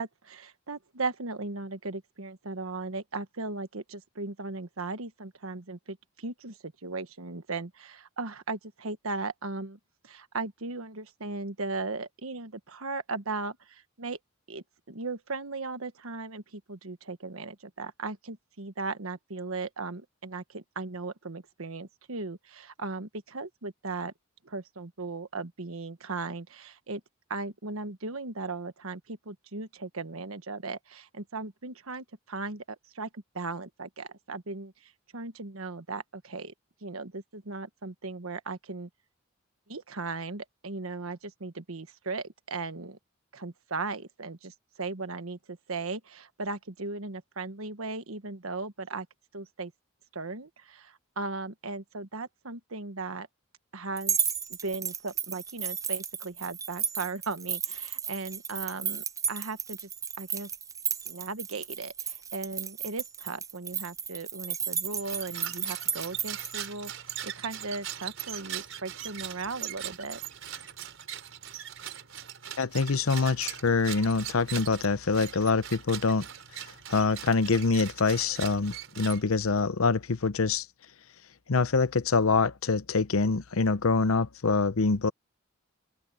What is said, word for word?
That's that's definitely not a good experience at all, and it I feel like it just brings on anxiety sometimes in fit future situations, and, ugh, I just hate that, um, I do understand the you know, the part about may it's you're friendly all the time and people do take advantage of that. I can see that and I feel it, um, and I could I know it from experience too, um, because with that personal rule of being kind, it I when I'm doing that all the time, people do take advantage of it, and so I've been trying to find a strike a balance, I guess. I've been trying to know that, okay, you know, this is not something where I can be kind, you know, I just need to be strict and concise and just say what I need to say, but I could do it in a friendly way even though, but I could still stay s- stern. Um, and so that's something that has been so, like, you know, it's basically has backfired on me. And um, I have to just, I guess, navigate it. And it is tough when you have to, when it's a rule and you have to go against the rule. It kind of tough for you, it breaks your morale a little bit. Yeah, thank you so much for, you know, talking about that. I feel like a lot of people don't uh, kind of give me advice, um, you know, because uh, a lot of people just, you know, I feel like it's a lot to take in, you know, growing up, uh, being bullied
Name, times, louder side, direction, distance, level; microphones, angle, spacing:
voice 1, 0.0-14.2 14.5-24.1 24.4-27.0 27.3-36.5 36.8-38.9 39.7-43.0 43.3-49.1 49.3-49.7 50.1-53.3 53.7-54.2 54.5-59.9 60.2-60.5 61.0-70.2, right 3 dB, 85° right, 1.4 m, -37 dB
sound 1, 54.0-66.7, right 7 dB, 15° right, 0.4 m, -33 dB
sound 2, 65.0-79.6, right 11 dB, 65° right, 5.0 m, -40 dB
voice 2, 72.6-76.3 76.9-80.7 81.5-85.1, left 4 dB, 85° left, 0.8 m, -25 dB
head